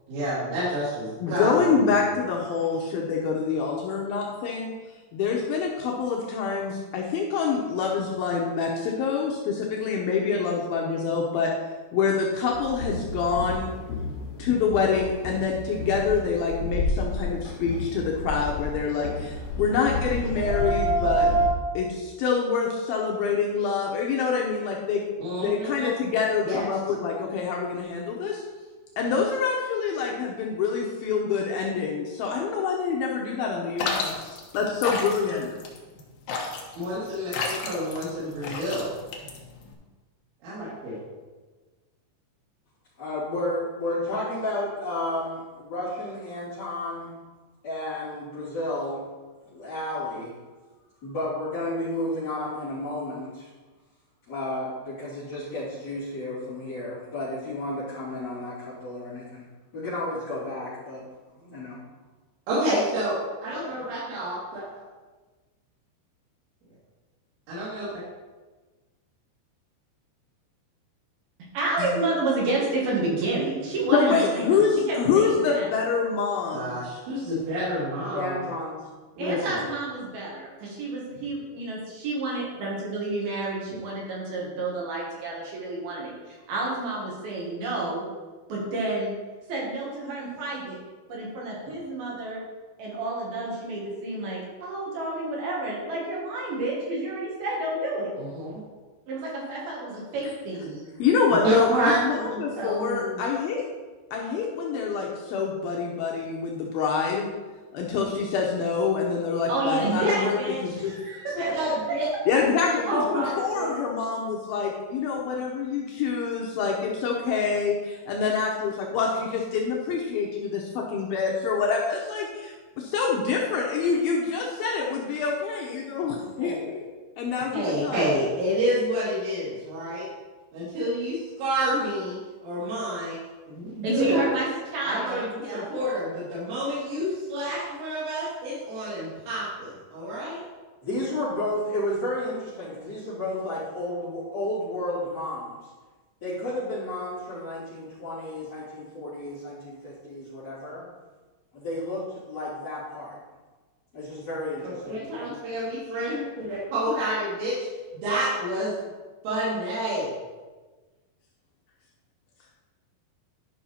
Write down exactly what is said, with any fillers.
Going back to the whole should they go to the altar or not thing, there's been a couple of times, I think on Love Is Blind Mexico specifically, and maybe on Love Is Blind Brazil, but where the couple has gone to the wedding and then together they like make some kind of speech to the crowd where they're like, we're not getting married, but it's still worth celebrating love, or you know what I mean? Like they, mm-hmm. they kind of together come yes. up with like, okay, how are we gonna handle this? And those are actually like, have been really feel good endings. So I don't know why they never do that on the U S. That's so brilliant. Once in Mexico, once in Brazil. I like it. Uh, we're, we're talking about um, Russian Anton and Brazil, Allie, but we're going to be moving on in a moment uh, because it just gets juicier from here. But if you wanted to comment on that couple or anything, we can always go back, but, you know. Okay, so I don't know about y'all, but I don't know. Allie's mother was against it from the beginning. She wasn't. Wait, who's, who's the better mom? Gosh, who's the better mom? Anton's. Anton's mom was better because she was he. You know, she wanted them to really be married. She wanted them to build a life together. She really wanted it. Allie's mom was saying no, but then said no to her in private, but in front of his mother and all of them, she made it seem like, oh, darling, whatever. Like you're lying, bitch, because you already said don't do it. Mm-hmm. It was like a, I thought it was a fake thing. You know what? Though, I've said before, I hate, I hate when they're like so buddy buddy with the bride until she says no, and then they're like, oh, yeah, exactly. Yeah, exactly. Before her mom was like, you know, whatever you choose, like it's okay, and then afterwards like, well, she just didn't appreciate you, this fucking bitch, or whatever. It's like so different. You you just said it would be okay either way. And now hey, hey, it is what it is, right? Until you scar me or mine, until you hurt my child, I'm going to support her. But the moment you slash in front of us, it's on and popping, all right? These were both, it was very interesting, because these were both like old, old world moms. They could have been moms from the nineteen twenties, nineteen forties, nineteen fifties, whatever. They looked like that part. It's just very interesting. Anton's family friend, cold hearted bitch, that was funny.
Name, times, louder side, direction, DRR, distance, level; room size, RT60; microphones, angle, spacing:
voice 1, 0.1-2.0 25.2-25.9 26.4-26.7 36.8-38.9 40.4-41.0 62.5-64.6 67.5-67.9 76.5-78.4 79.2-79.6 98.2-98.6 101.4-103.2 109.8-110.1 111.3-112.1 112.6-113.8 126.4-126.7 127.5-130.1 130.5-133.2 133.5-134.2 134.8-140.4 154.6-157.6 158.0-158.7 159.2-160.1, equal, 90° right, -11 dB, 5.1 m, -28 dB
voice 2, 1.2-4.7 5.1-11.5 11.9-13.7 14.4-21.3 21.7-25.0 25.4-28.4 29.0-34.2 34.5-35.5 71.8-71.9 73.9-76.7 101.0-103.6 104.1-107.3 107.7-110.9 112.3-126.9 127.2-128.1, left 5 dB, 90° left, -1 dB, 2.1 m, -26 dB
sound 1, 12.5-21.5, equal, 50° left, 3.1 m, -29 dB
sound 2, 33.8-39.7, left 4 dB, 70° left, 2.3 m, -32 dB
voice 3, 43.0-47.1 47.6-49.0 49.5-50.3 51.0-53.5 54.3-59.5 59.7-61.0 61.3-61.8 78.1-78.8 140.8-145.6 146.2-150.8 151.5-153.2 153.9-155.3, left 1 dB, 25° left, -15 dB, 3.2 m, -32 dB
voice 4, 71.5-75.7 79.2-81.8 82.0-88.1 88.5-89.1 89.5-90.8 91.1-92.4 92.8-98.1 99.1-100.8 109.5-111.3 133.8-135.7, right 2 dB, 60° right, -4 dB, 3.5 m, -30 dB
11.5 x 5.5 x 4.3 m, 1.3 s
omnidirectional pair, 5.4 m